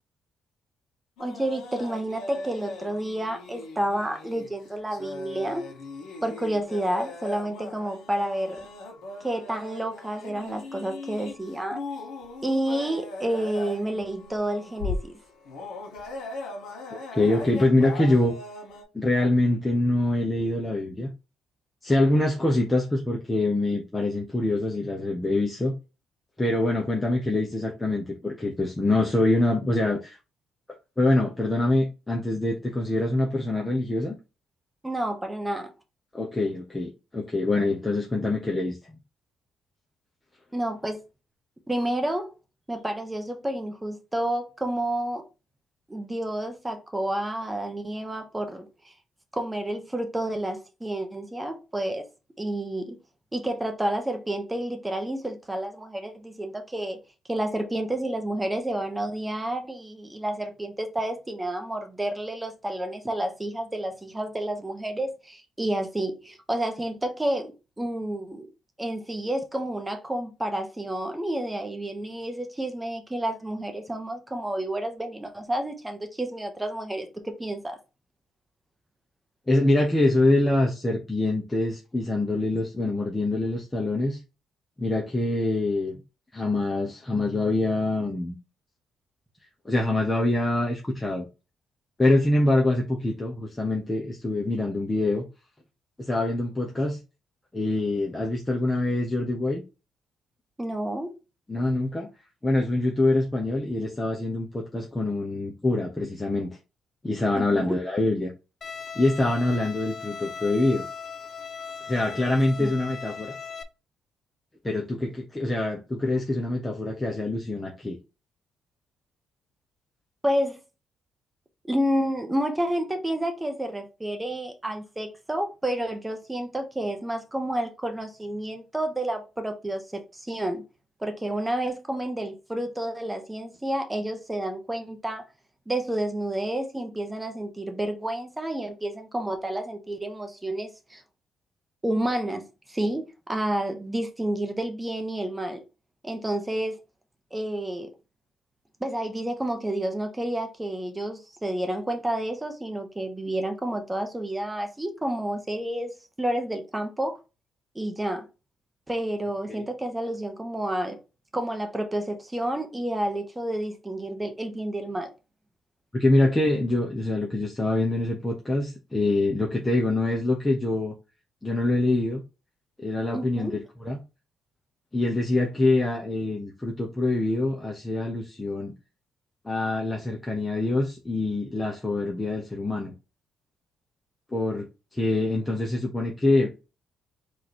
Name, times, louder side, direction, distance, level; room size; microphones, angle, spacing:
sound 1, 1.2-18.8, left 2 dB, 85° left, 1.6 m, -39 dB
voice 1, 1.2-5.6 6.2-8.6 9.2-11.8 12.4-15.1 34.8-35.7 40.5-41.0 41.7-42.3 42.7-45.2 45.9-48.9 49.3-52.0 52.4-53.0 53.3-57.0 57.3-68.5 68.8-77.1 77.4-77.8 82.5-82.6 100.6-101.1 107.3-107.7 112.6-112.7 120.2-120.6 121.6-130.6 131.0-135.2 135.7-141.0 141.8-142.4 142.7-143.0 143.3-145.6 146.0-146.8 147.3-147.9 148.8-155.9 156.2-157.2 157.7-158.3 158.9-161.0 161.3-165.1 173.1-173.5, right 1 dB, 15° right, 1.0 m, -30 dB
voice 2, 16.9-18.3 18.9-21.1 21.8-25.7 26.4-30.2 30.7-34.2 36.1-39.0 79.5-84.2 84.8-86.0 86.3-88.3 89.6-91.3 92.0-95.2 96.0-97.0 97.5-99.6 101.5-102.1 102.4-106.6 107.0-108.3 108.9-110.8 111.9-113.4 114.6-118.0 159.5-159.6 165.9-170.9 171.4-172.2 172.8-174.0 174.9-178.7 179.4-182.9 184.3-184.7 184.9-186.5, left 2 dB, 15° left, 0.9 m, -25 dB
Bowed string instrument, 108.6-113.6, left 6 dB, 45° left, 0.6 m, -38 dB
3.8 x 3.3 x 4.3 m
cardioid pair, 90°, 0 cm